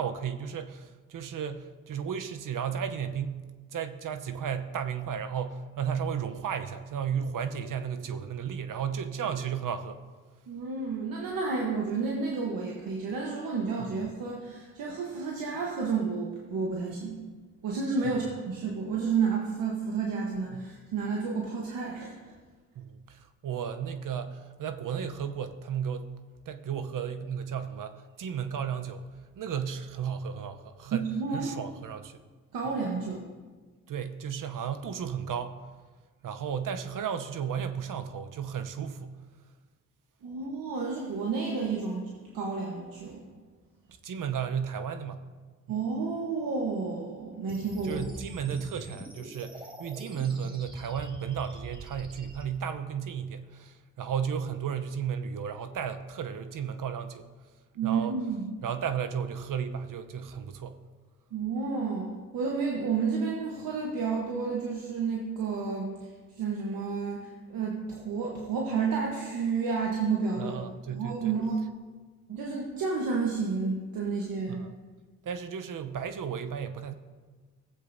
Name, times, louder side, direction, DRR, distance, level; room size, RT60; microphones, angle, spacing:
voice 1, 0.0-3.4 3.7-10.0 13.9-14.0 20.5-20.6 22.8-26.1 26.5-29.1 29.3-31.0 31.3-32.2 33.9-35.6 36.2-39.2 44.0-45.2 45.7-45.8 47.8-57.3 57.8-58.2 58.6-60.8 70.4-71.3 74.5-74.8 75.2-76.9, right 7 dB, 70° right, 8 dB, 0.8 m, -34 dB
voice 2, 10.5-17.2 17.6-22.3 30.9-31.5 32.5-33.3 40.2-43.3 45.7-48.1 57.7-58.5 61.3-66.0 66.4-70.6 70.9-71.6 72.3-74.6, right 5 dB, 90° right, -2 dB, 1.1 m, -31 dB
sound 1, 47.5-52.4, right 1 dB, 15° right, 1.7 m, -45 dB
16.0 x 7.7 x 2.6 m, 1.4 s
supercardioid pair, 45°, 33 cm